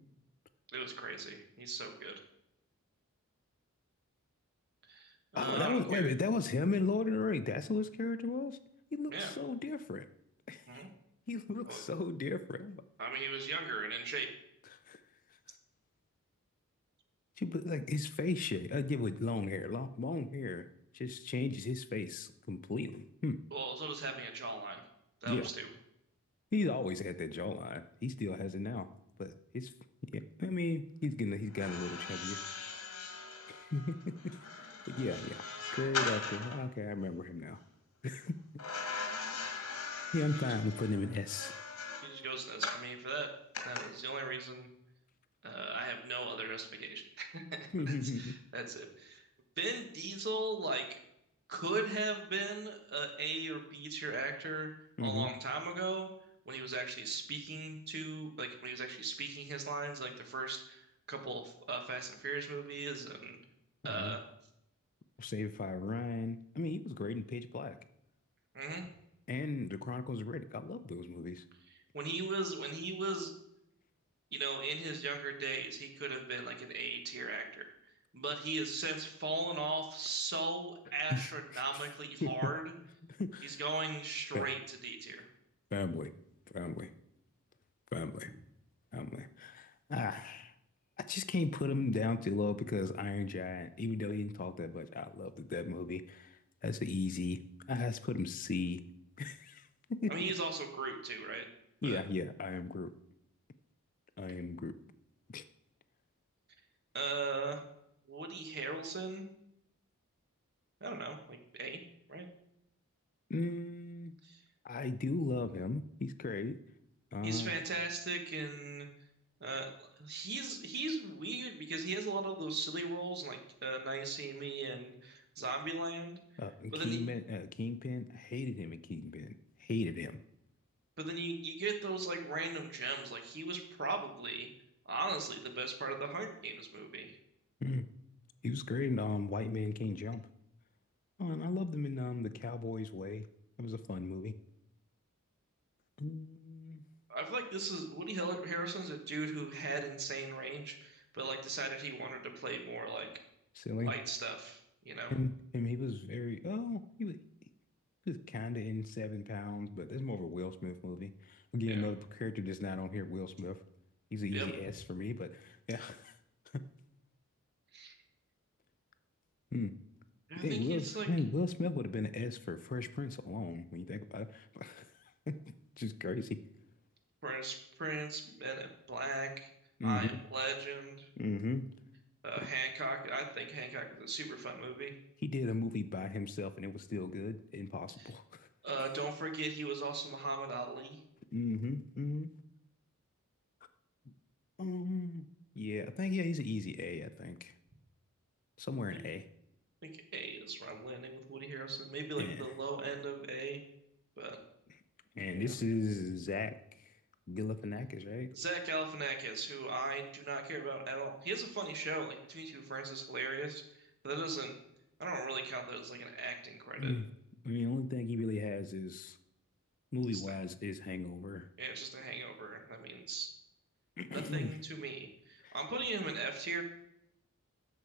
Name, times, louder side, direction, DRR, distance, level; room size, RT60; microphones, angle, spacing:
voice 1, 0.7-2.2 4.9-6.1 9.1-9.3 10.7-10.9 11.6-11.8 13.0-14.3 23.5-24.8 25.2-25.7 40.3-40.5 42.0-43.3 43.6-44.7 45.4-49.3 49.6-51.0 51.5-54.7 55.0-56.1 56.4-63.4 63.8-64.2 68.5-68.9 71.9-73.3 74.3-77.6 78.1-82.7 83.4-85.3 100.1-101.5 101.8-102.0 106.9-107.6 108.1-109.3 110.8-111.8 112.1-112.3 114.2-114.4 117.2-118.9 119.4-126.2 126.7-127.0 131.0-134.5 134.9-137.1 147.1-153.1 153.7-155.1 161.7-161.9 164.3-164.5 167.7-168.0 170.3-171.1 177.2-179.5 179.8-181.1 182.2-184.9 188.0-188.1 188.6-191.0 198.9-199.0 199.8-203.6 204.2-204.4 205.3-205.5 208.3-213.6 214.0-214.5 215.0-216.9 220.1-220.3 221.6-223.3 224.1-226.6, right 3 dB, 50° right, 6 dB, 1.5 m, -39 dB
voice 2, 5.3-8.6 8.9-10.1 10.5-10.8 11.3-12.8 14.7-15.0 17.4-20.7 20.9-23.4 25.3-25.5 26.5-28.9 29.2-29.7 30.1-32.4 33.5-35.4 35.7-37.6 38.0-38.4 40.1-41.5 47.7-48.3 55.0-55.3 63.8-64.2 65.2-67.8 69.3-71.4 81.1-81.6 82.2-82.5 83.1-83.6 84.3-84.5 85.7-86.1 86.5-86.9 87.9-88.3 88.9-90.5 91.0-97.4 97.7-98.8 99.2-100.1 101.8-102.9 104.2-104.7 105.3-105.4 113.3-114.1 114.6-116.6 117.1-117.5 126.4-130.2 137.6-137.9 138.4-140.2 141.2-143.3 143.6-144.3 146.0-146.8 153.6-153.9 155.1-157.2 158.1-163.6 164.1-166.2 166.5-166.6 169.5-169.7 170.4-174.9 175.3-175.4 175.8-176.4 179.8-180.2 181.2-181.7 182.4-182.5 185.2-188.5 191.3-192.3 194.6-195.3 195.6-197.5 198.6-199.3 202.2-202.5 205.2-206.6 206.9-207.0 207.3-208.3 216.8-217.1 217.4-219.2 219.9-221.5 224.0-224.5 225.4-225.5, left 3 dB, 40° left, 13 dB, 0.4 m, -37 dB
sound 1, 31.5-36.7 38.6-42.9 43.5-43.8, left 5 dB, 70° left, 1.7 m, -40 dB
11.0 x 7.0 x 4.8 m, 0.76 s
head